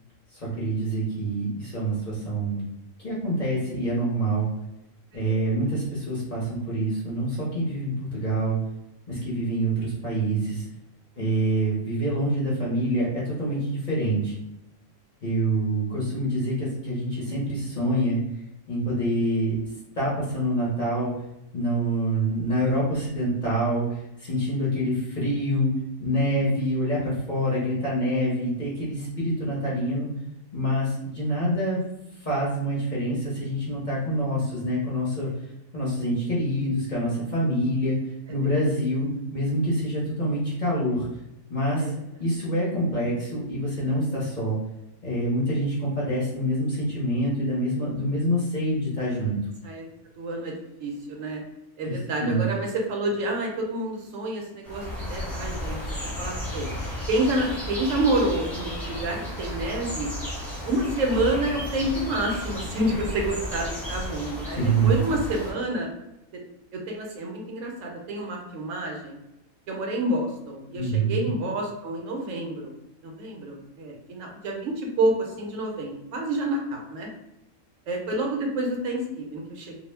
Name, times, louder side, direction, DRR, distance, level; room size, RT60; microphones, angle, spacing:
voice 1, 0.3-2.6 3.0-4.5 5.1-8.6 9.1-10.7 11.2-14.3 15.2-18.2 18.7-19.6 19.9-21.1 21.5-25.7 26.0-30.1 30.5-31.8 32.2-35.3 35.7-38.0 38.3-41.1 41.5-41.9 42.2-44.6 45.0-49.4 51.8-52.4 64.5-65.0 70.7-71.3, right 1 dB, 45° left, -7 dB, 0.7 m, -26 dB
voice 2, 50.2-51.4 51.8-55.8 56.2-56.7 57.1-60.1 60.6-65.9 66.7-69.2 69.7-72.7 73.0-77.1 77.9-79.8, right 1 dB, 75° right, 0 dB, 0.9 m, -28 dB
sound 1, 54.6-65.5, left 1 dB, ahead, 0.3 m, -33 dB
2.4 x 2.0 x 3.2 m, 0.88 s
omnidirectional pair, 1.4 m